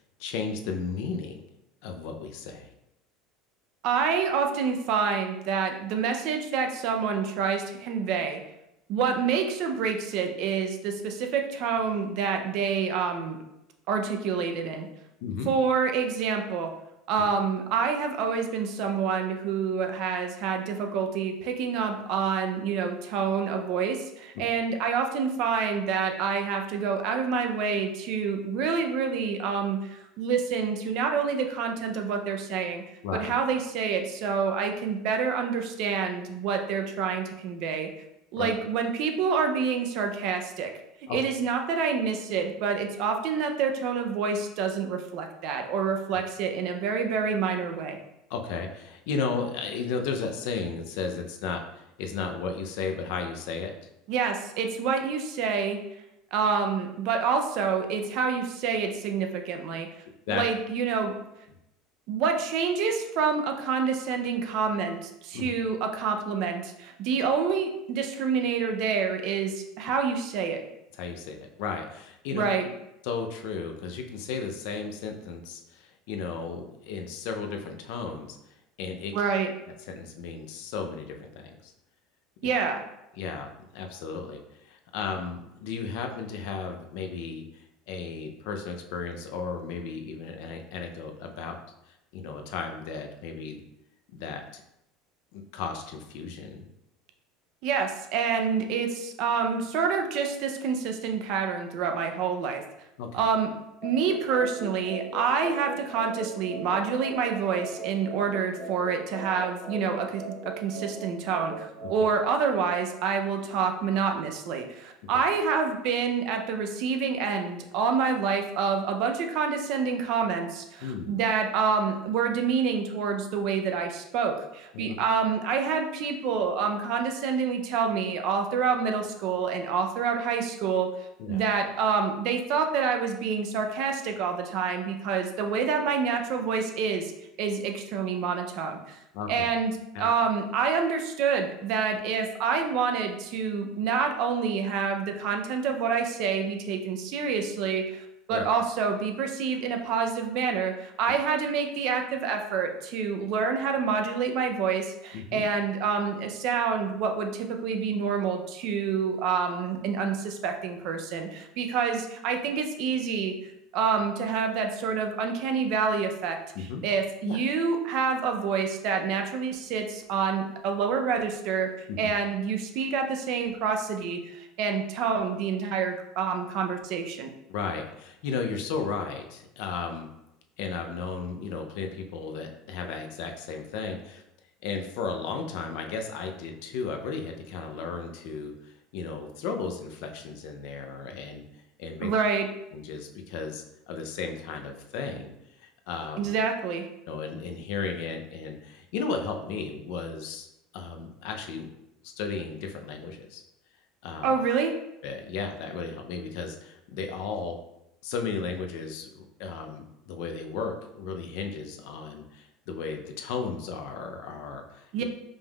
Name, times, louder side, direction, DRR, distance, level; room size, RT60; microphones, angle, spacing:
voice 1, 0.2-1.4 1.8-2.7 15.2-15.5 33.0-33.3 38.4-38.5 41.1-41.2 48.3-53.7 60.1-60.4 65.3-65.5 71.0-72.4 73.0-78.4 78.8-79.1 79.9-81.7 83.2-91.6 91.9-93.6 94.1-94.6 95.3-96.7 103.0-103.2 120.8-121.2 124.7-124.9 131.2-131.4 139.1-139.3 139.9-140.1 148.3-148.4 155.1-155.4 166.5-166.8 167.3-167.4 171.9-172.1 177.5-180.1 180.6-184.2 184.6-191.4 191.8-192.1 192.7-195.3 195.6-196.3 197.1-200.5 200.7-201.7 202.0-203.4 204.0-204.4 205.0-207.6 208.0-215.0, left 5 dB, 70° left, 5 dB, 0.5 m, -34 dB
voice 2, 3.8-8.4 8.9-13.4 13.9-14.9 15.5-16.7 17.1-32.8 33.1-37.9 38.3-40.7 41.1-48.0 54.1-55.8 56.3-59.9 60.3-61.1 62.1-70.6 72.3-72.7 79.1-79.5 82.4-82.8 97.6-102.6 103.1-103.5 103.8-110.2 110.6-130.9 131.3-137.1 137.4-139.0 139.3-139.7 140.0-163.3 163.7-171.7 172.0-177.3 192.0-192.5 196.2-196.9 204.2-204.7 214.9-215.0, right 6 dB, 55° right, 5 dB, 0.5 m, -27 dB
sound 1, 103.8-112.0, right 3 dB, 10° left, 1.2 m, -39 dB
5.2 x 3.5 x 2.3 m, 0.86 s
cardioid pair, 155°, 0 cm